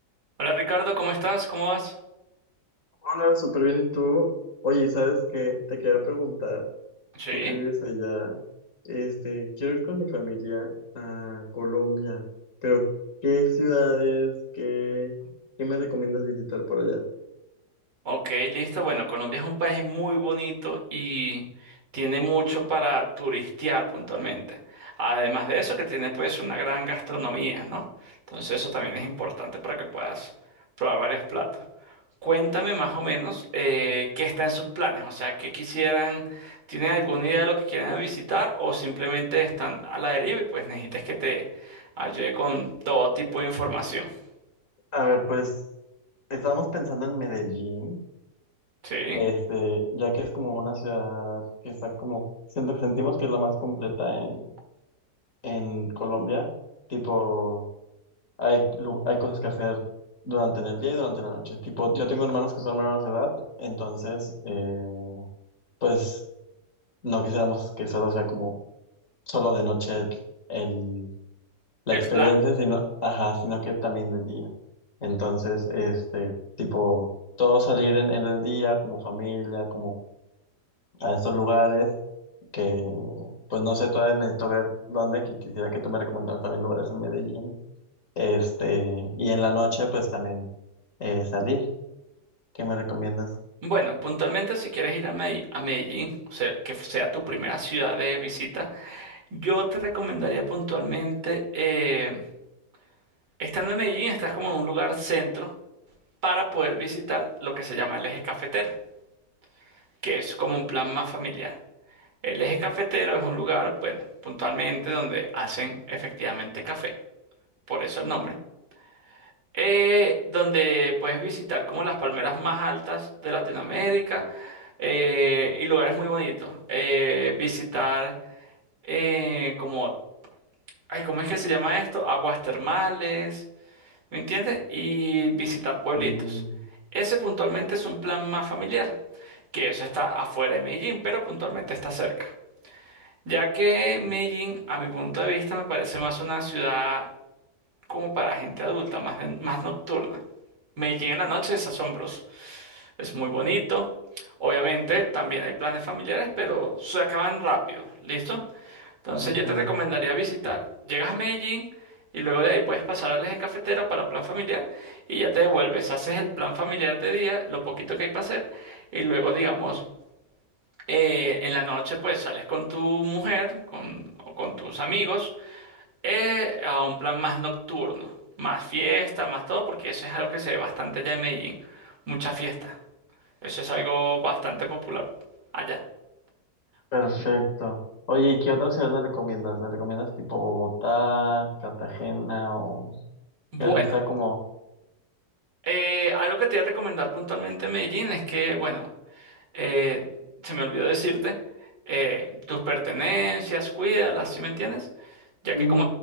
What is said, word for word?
Hola Ricardo, ¿cómo estás? ¿Cómo vas? Hola, súper bien. ¿Y tú? Oye, ¿sabes qué? Te quería preguntar, tú que Sí. vives allá, este, quiero ir con mi familia a Colombia, pero ¿qué ciudades, qué, qué me recomiendas visitar por allá? Ok, listo. Bueno, Colombia es un país muy bonito y tiene mucho para turistear puntualmente. Además de eso, que tiene pues una gran gastronomía, ¿no? Entonces eso también es importante para que puedas probar varios platos. Cuéntame más o menos eh, qué está en sus planes, o sea, qué quisieran, ¿tienen alguna idea de lo que quieren visitar o simplemente están a la deriva y pues necesitas que te ayude con todo tipo de información? A ver, pues estamos pensando en Medellín, Sí. este, ya que es como una ciudad que está como, siento, sentimos que es la más completa en, en Colombia, tipo. Hay, lu- hay cosas que hacer durante el día y durante la noche. Tipo, yo tengo hermanos que son menores de edad, entonces, eh, pues no quisiéramos que solo sea como solo de noche el, el- la El plan. experiencia, sino, ajá, sino que también de día. Entonces, este, tipo, todo salir en, en el día como familia, como a estos lugares que, pues no sé, todavía necesito ver dónde, que quisiera que tú me recomendaras también lugares en Medellín. Este, y en la noche, pues también eh, salir. ¿Qué me recomiendas? Bueno, puntualmente si quieres ir a Medell- a Medellín, o sea, que sea tu primera ciudad de visita, yo te recomendaría puntualmente, eh, estando en Medellín, estás como en un lugar centro para poder visitar lo que se llama el eje cafetero, que es como un plan más familiar. El eje cafetero es un lugar, bueno, puntualmente donde hacen efectivamente café, por eso el nombre. Eh, donde puedes visitar como las palmeras más altas de Latinoamérica eh, y lugares muy bonitos. Eh, visitar eh, como, ay, ¿cómo es que se llama esto? Aguas termales, ¿me entiendes? Y visitar pueblitos. Mm, Ese puntualmente es un plan más familiar, que eso está afuera de Medellín, pero puntualmente está cerca. Ya que Medellín, a mi punto de vista, me parece más una ciudad como para gente adulta, más, más nocturna. Medellín en la noche es asombroso, es muy bonito. Obviamente también hay planes familiares, pero se acaban rápido, ¿listo? Entonces yo te ujú. recomendaría visitar. Llegas a Medellín y luego de ahí puedes pasar al eje cafetero para plan familiar y ya te devuelves. Haces el plan familiar de día, lo poquito que hay para hacer, y luego, digamos, eh, en la noche pues sales con tu mujer con, o con tus amigos eh, a un plan más nocturno, más fiesta, más todo, porque eso es algo que se ve bastante allá en Medellín, mucha fiesta. Eso es algo bastante popular allá. Perfecto. Oye, ¿y qué otra ciudad me recomiendas? ¿Me recomiendas tipo Bogotá, Cartagena o que algo Bueno, sea como... eh, algo que te voy a recomendar puntualmente en Medellín es que, bueno, eh, se me olvidó decirte, eh, tus pertenencias, cuídalas, ¿sí me entiendes? Ya que como,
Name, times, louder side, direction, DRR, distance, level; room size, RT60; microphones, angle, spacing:
voice 1, 0.4-1.9 7.1-7.5 18.1-30.3 30.8-32.0 32.2-44.1 48.8-49.2 71.9-72.3 93.6-102.2 103.4-105.5 106.2-108.7 110.0-111.6 112.0-116.9 117.7-118.3 119.1-128.5 128.9-129.9 130.9-133.4 134.1-136.4 136.9-142.3 142.6-147.1 147.9-150.2 150.8-153.8 154.2-160.6 160.9-161.6 162.1-169.8 170.9-174.0 174.4-182.8 183.4-185.0 185.5-185.8 193.5-194.0 195.6-198.9 199.1-200.1 200.4-201.3 201.6-205.8, right 2 dB, 90° right, 1 dB, 2.7 m, -27 dB
voice 2, 3.0-4.3 4.6-6.6 7.5-8.4 8.9-12.2 12.6-12.9 13.2-15.1 15.6-17.0 44.9-45.5 46.3-48.0 49.1-52.2 52.6-54.5 55.4-56.5 56.9-57.6 58.4-59.8 60.2-63.3 63.6-65.3 65.8-66.2 67.0-68.5 69.3-70.1 70.5-71.1 71.9-74.5 75.0-77.1 77.4-79.9 81.0-81.9 82.5-87.5 88.2-90.5 91.0-91.7 92.6-93.3 136.0-136.5 159.2-159.7 186.9-187.8 188.1-193.0 193.6-194.4 205.5-205.8, left 1 dB, 50° left, 2 dB, 2.1 m, -26 dB
12.0 x 6.2 x 2.3 m, 0.89 s
omnidirectional pair, 1.8 m